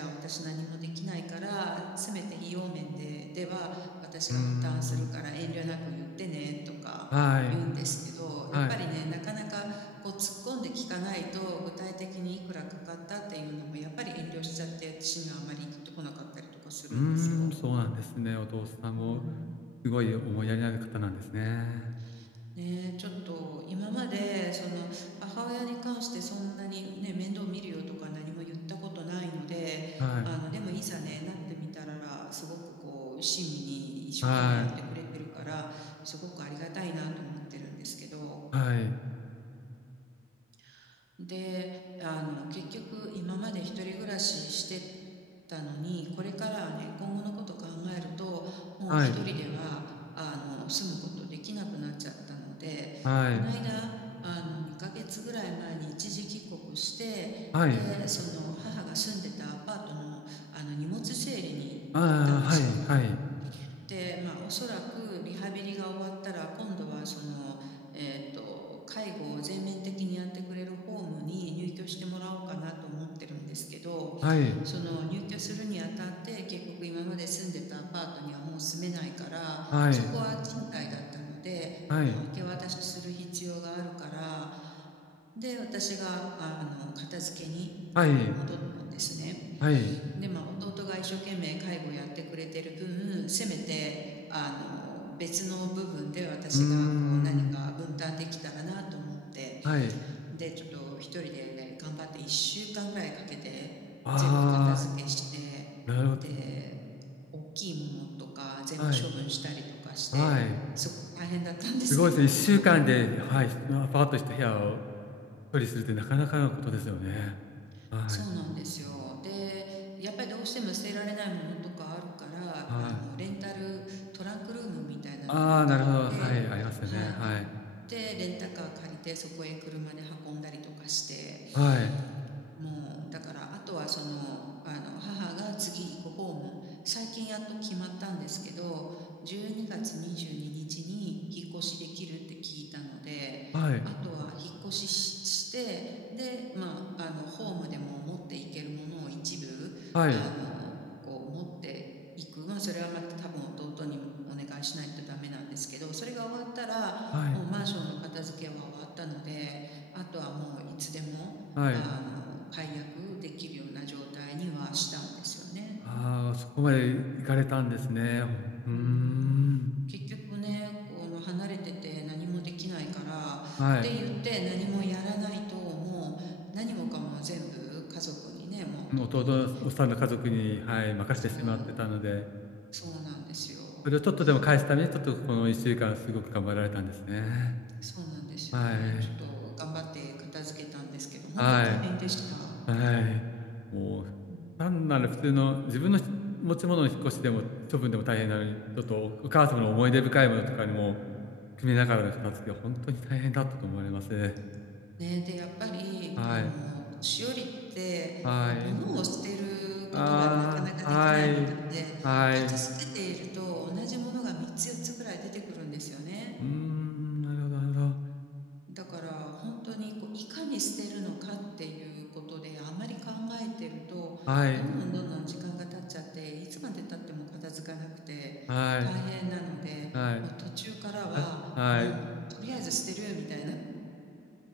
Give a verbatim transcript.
私何もできないからせめて費用面ででは私うが負担するかん。ら遠慮なく言ってねとかはい。言うんですけど、やっはい。ぱりねなかなかこう突っ込んで聞かないと具体的にいくらかかったっていうのもやっぱり遠慮しちゃって私にはあまり言ってこなかったりとかすうーるんですよ。ん、そうなんですね。お父さんもすごい思いやりのある方なんですね。ね、ちょっと今までその母親に関してそんなにね面倒見るよとか何も言ったことないので、はい。あのでもいざねなってみたらすごくこう親身に一生懸命やってくはれてるからすごくありがたいなと思ってるんですけど、い。はい。であの結局今まで一人暮らししてたのにこれからはね今後のこと考えるともうはい。一人ではあの住むことできなくなっちゃったので、はい。この間あのにかげつぐらい前に一時帰国してはい。でその母が住んでたアパートの、あの荷物整理に行ったんああ、はいですよ。はい。で、まあ、おそらくリハビリが終わったら今度はその、えー、と介護を全面的にやってくれるホームに入居してもらおうかなと思ってるんですけど、はい。その入居するにあたって結局今まで住んでたアパートにはもう住めないからはい。そこは賃貸だったのではい。あの明け渡しする必要があるからで私があの片付けにあのはい。戻ったんですね。はい。で、まあ、弟が一生懸命介護をやってくれてる分せめてあの別の部分でうー私がこう何ん。か分担できたらなと思ってはい。でちょっと一人でね頑張っていっしゅうかんぐらいかけて全部片あ付けしてあ、なるほど。で大きいものとか全部はい。処分したりとかしはい。てすごく大変だったんですごいですね。1けど、週間で、はい、アパートいち部屋を処理するってなかなかのことですよね。はい。そうなんですよ。で、やっぱりどうしても捨てられないものとかあるから、あはい。のレンタルトランクルームみたいなのああ、を借りなるほど。はい、ありて、ますよね。はい。はい。で、レンタカー借りてそこへ車で運んだりとかして、はい。もうだからあとはその、あの母が次行くホーム、最近やっと決まったんですけど、じゅうにがつにじゅうににちに引っ越しできるって聞いたので、はい。あとは引っ越しししてで、まあ、あのホームでも持っていけるものを一部はい。あのこう持っていく、まあ、それはまた多分弟にお願いしないとダメなんですけどそれが終わったらはい。もうマンションの片付けは終わったのであとはもういつでもはい。あの解約できるような状態にはしたんですよね。ああ、そこまで行かれたんですね。うーうん、ん。結局ねこの離れてて何もできないからはい。って言って何もやらないともう何もかも全部家族にねもう弟弟にさんの家族に、はい、任せてしまってたので、そうなんですよ。それをちょっとでも返すために、ちょっとこのいっしゅうかんすごく頑張られたんですね。そうなんですよはね。ちい。ょっと頑張って片付けたんですけど本当に大変はでした。い。はい。もう、単なる普通の自分の持ち物の引っ越しでも処分でも大変なのに、ちょっとお母様の思い出深いものとかにも含めながらの片付けはほんとに大変だったと思われます。ね、でやっぱりあはい。の年寄りってこうはい。物を捨てることがなかなああ、かできないみたはい。いではい。片付けていると同じものがみっつよっつぐらい出てくるんですようーね。ん、なるほどなるほど。だから本当にこういかに捨てるのかっていうことであんまり考えてるとはい。どんどんどんどん時間が経っちゃっていつまで経っても片付かなくて大はい。変なのではい。もう途中からはあ、はい。もうとりあえず捨てるみたいな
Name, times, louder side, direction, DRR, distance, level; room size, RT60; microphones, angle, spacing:
voice 1, 0.0-7.1 7.5-15.7 16.0-17.6 18.9-19.5 22.0-22.3 22.6-38.4 40.6-44.8 45.5-53.9 54.2-61.8 62.3-62.8 63.5-81.7 82.0-84.9 85.4-87.7 88.0-94.0 94.3-103.7 104.1-105.7 106.1-106.7 107.3-110.4 110.8-112.4 117.7-127.2 127.8-131.9 132.6-150.8 151.0-151.8 152.2-161.3 161.7-165.8 168.7-169.1 169.9-179.6 181.2-181.7 182.7-184.0 187.8-192.5 194.3-194.5 205.0-211.4 211.7-216.3 218.7-228.6 228.8-231.4 231.7-233.6, right 2 dB, 60° right, 5 dB, 0.8 m, -37 dB
voice 2, 4.3-5.1 7.1-7.6 8.5-8.7 16.9-19.2 19.8-21.9 30.0-30.3 34.2-34.7 38.5-38.9 48.9-49.2 53.0-53.5 57.5-57.8 61.9-63.2 74.2-74.6 79.7-80.1 81.9-82.2 88.0-88.4 89.6-90.0 96.5-97.5 99.6-100.0 104.1-104.8 105.9-106.2 108.8-109.0 110.1-110.6 111.9-114.8 115.5-117.4 117.9-118.2 122.7-123.0 125.3-127.5 131.5-131.9 143.5-143.9 149.9-150.3 157.1-157.4 161.6-161.9 165.9-169.7 173.6-173.9 178.9-182.3 183.8-187.5 188.5-189.1 191.4-191.8 192.7-193.2 193.7-194.1 194.6-196.0 196.4-201.0 201.6-204.3 206.2-206.5 208.2-208.8 209.9-211.5 212.0-212.6 216.4-218.0 224.3-224.7 228.5-228.9 229.9-230.2 231.1-231.3 231.6-231.9, left 5 dB, 65° left, 12 dB, 0.3 m, -27 dB
9.8 x 5.3 x 6.3 m, 2.8 s
head